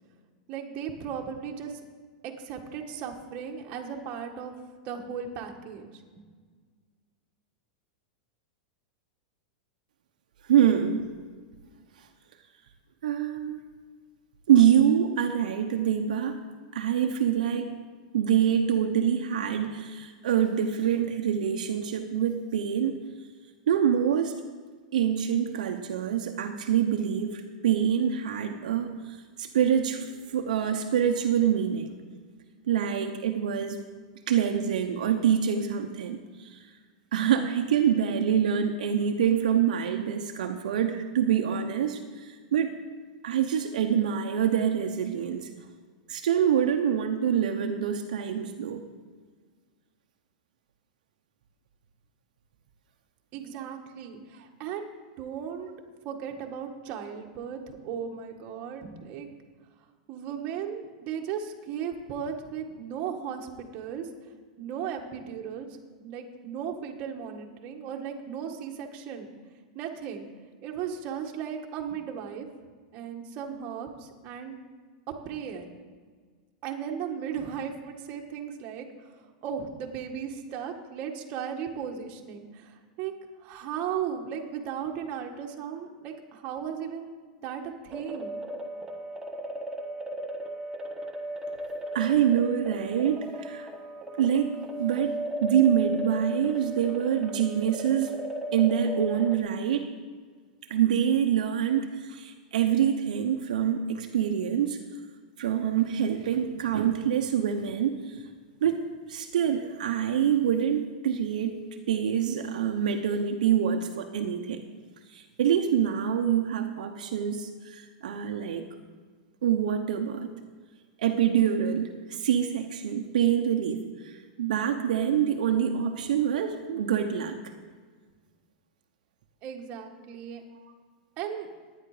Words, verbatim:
Like they probably just accepted suffering as a part of the whole package. Um, you are right, Deba. I feel like they totally had a different relationship with pain. No, most ancient cultures actually believed pain had a spiritual, uh, spiritual meaning, like it was cleansing or teaching something. I can barely learn anything from mild discomfort, to be honest, but I just admire their resilience. Still wouldn't want to live in those times though. Exactly. And don't forget about childbirth. Oh my god. Like, women, they just gave birth with no hospitals, no epidurals, like no fetal monitoring, or like no C section. Nothing. It was just like a midwife and some herbs and a prayer. And then the midwife would say things like, "Oh, the baby's stuck, let's try repositioning." Like, how? Like, without an ultrasound? Like, how was even that a thing? I know, right? Like, but the midwives, they were geniuses in their own right, and they learned everything from experience, from helping countless women. But still, I wouldn't trade today's uh, maternity wards for anything. At least now you have options uh, like water birth, epidural, C section, pain relief. Back then, the only option was good luck. Exactly. And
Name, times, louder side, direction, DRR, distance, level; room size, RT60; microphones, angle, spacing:
voice 1, 0.5-1.8 2.2-4.5 4.8-5.9 6.2-6.3 53.3-54.9 55.2-55.7 56.0-59.3 60.1-64.1 64.6-65.7 66.0-69.3 69.7-70.3 70.6-72.5 72.9-74.5 75.1-75.7 76.6-79.1 79.4-83.1 83.4-87.1 87.4-88.4 129.4-130.4 131.2-131.5, right 8 dB, 40° right, 2 dB, 1.6 m, -36 dB
voice 2, 10.4-11.1 13.0-13.6 14.5-16.4 16.7-17.7 18.1-22.9 23.7-24.4 24.9-31.9 32.6-33.8 34.3-36.6 37.1-42.7 43.2-45.5 46.1-48.8 91.9-93.7 94.2-95.1 95.4-98.2 98.5-99.9 100.7-104.8 105.4-108.2 108.6-111.6 111.9-114.6 115.1-118.7 119.4-120.3 121.0-127.4, right 9 dB, 80° right, 4 dB, 0.9 m, -26 dB
sound 1, 87.9-99.4, right 1 dB, 15° right, 1.2 m, -36 dB
12.5 x 9.8 x 5.0 m, 1.5 s
supercardioid pair, 140°, 4 cm